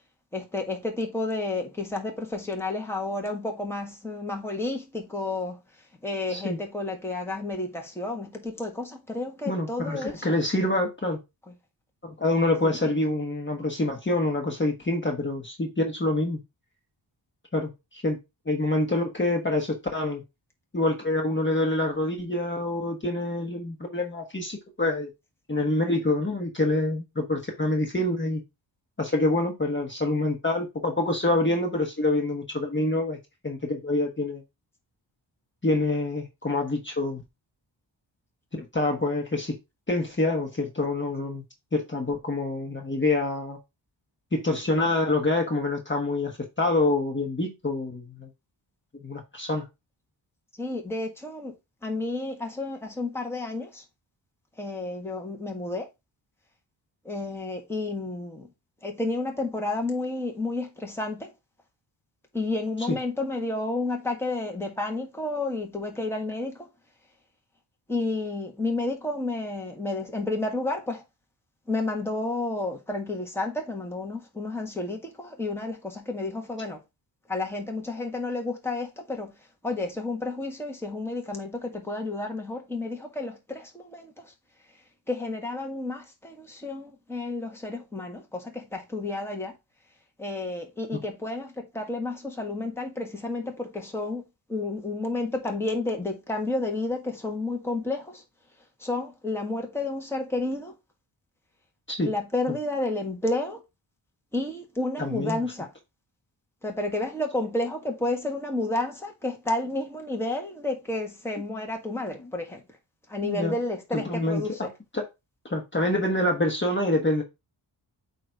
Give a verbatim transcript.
este, este tipo de, quizás de profesionales ahora un poco más, más holísticos, eh, sí. gente con la que hagas meditación, este tipo de cosas. Creo que bueno, todo eso... Que les sirva, claro. A cada uno le puede servir una aproximación, una cosa distinta, pero sí pienso lo mismo. Claro, gente, hay momentos en los que para eso están, igual que a uno le duele la rodilla o tiene el problema físico, pues tiene el médico, ¿no? Y que le proporciona medicina y hace que, bueno, pues la salud mental poco a poco se va abriendo, pero sigue habiendo mucho camino. Hay gente que todavía tiene, tiene, como has dicho, cierta pues resistencia o cierto, no, no, cierta pues como una idea distorsionada de lo que es, como que no está muy aceptado o bien visto en algunas personas. Sí, de hecho, a mí hace, hace un par de años eh, yo me mudé eh, y eh, tenía una temporada muy, muy estresante y en un sí. momento me dio un ataque de, de pánico y tuve que ir al médico. Y mi médico, me, me, en primer lugar, pues me mandó tranquilizantes, me mandó unos, unos ansiolíticos y una de las cosas que me dijo fue, bueno, a la gente, mucha gente no le gusta esto, pero oye, eso es un prejuicio y si es un medicamento que te puede ayudar mejor. Y me dijo que los tres momentos que generaban más tensión en los seres humanos, cosa que está estudiada ya, eh, y, y que pueden afectarle más su salud mental precisamente porque son un, un momento también de, de cambio de vida que son muy complejos, son la muerte de un ser querido, sí. la pérdida del empleo y una también. mudanza. O sea, para que veas lo complejo que puede ser una mudanza que está al mismo nivel de que se muera tu madre, por ejemplo, a nivel ya, del estrés que produce. También depende de la persona y depende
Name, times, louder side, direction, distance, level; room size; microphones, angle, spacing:
voice 1, 0.3-5.6 6.0-10.3 12.6-12.9 50.6-51.5 51.8-53.8 54.6-55.9 57.0-58.5 58.8-61.3 62.3-66.7 67.9-71.0 71.7-76.8 77.3-79.3 79.6-84.3 85.1-89.5 90.2-94.2 94.5-98.2 98.8-100.7 102.0-103.6 104.3-105.7 106.6-112.6 113.1-114.6, left 2 dB, 5° left, 1.5 m, -31 dB
voice 2, 9.4-11.2 12.0-16.4 17.5-18.2 18.4-20.2 20.7-25.1 25.5-28.4 29.0-33.2 33.4-34.4 35.6-37.2 38.5-39.6 39.9-41.4 41.7-43.6 44.3-48.3 49.0-49.7 62.9-63.0 90.9-91.0 101.9-102.1 105.0-105.4 113.2-113.6 113.9-115.0 115.5-117.2, left 2 dB, 25° left, 1.4 m, -26 dB
8.4 x 2.8 x 4.7 m
wide cardioid pair, 105°, 46 cm